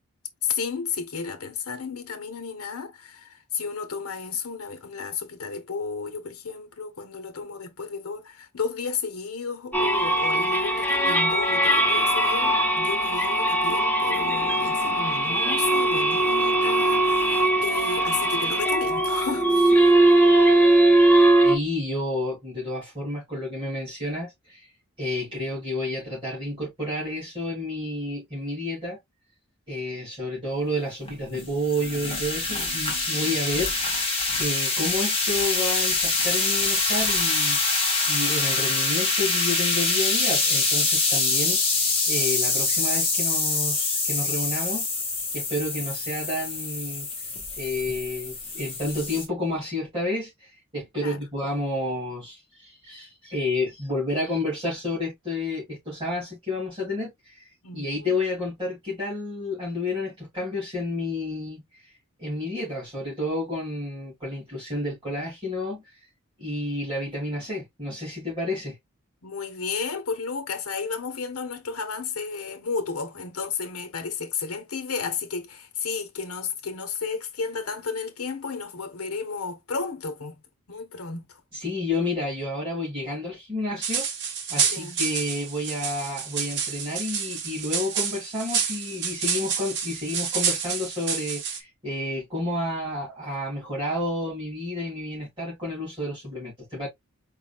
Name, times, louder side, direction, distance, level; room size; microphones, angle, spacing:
voice 1, 0.4-19.9 51.0-51.2 57.6-58.1 69.2-80.4 80.7-81.4 84.6-85.0, left 5 dB, 75° left, 1.0 m, -33 dB
sound 1, 9.7-21.6, right 1 dB, 10° left, 0.9 m, -20 dB
voice 2, 21.4-24.7 25.0-29.0 29.7-34.1 34.4-37.8 38.1-44.9 45.3-47.1 47.6-61.9 62.2-65.8 66.4-68.7 81.5-96.9, left 1 dB, 25° right, 3.1 m, -30 dB
sound 2, 31.1-49.3, left 3 dB, 25° left, 1.7 m, -25 dB
sound 3, 83.8-91.6, right 7 dB, 55° right, 1.3 m, -29 dB
4.7 x 3.9 x 2.4 m
head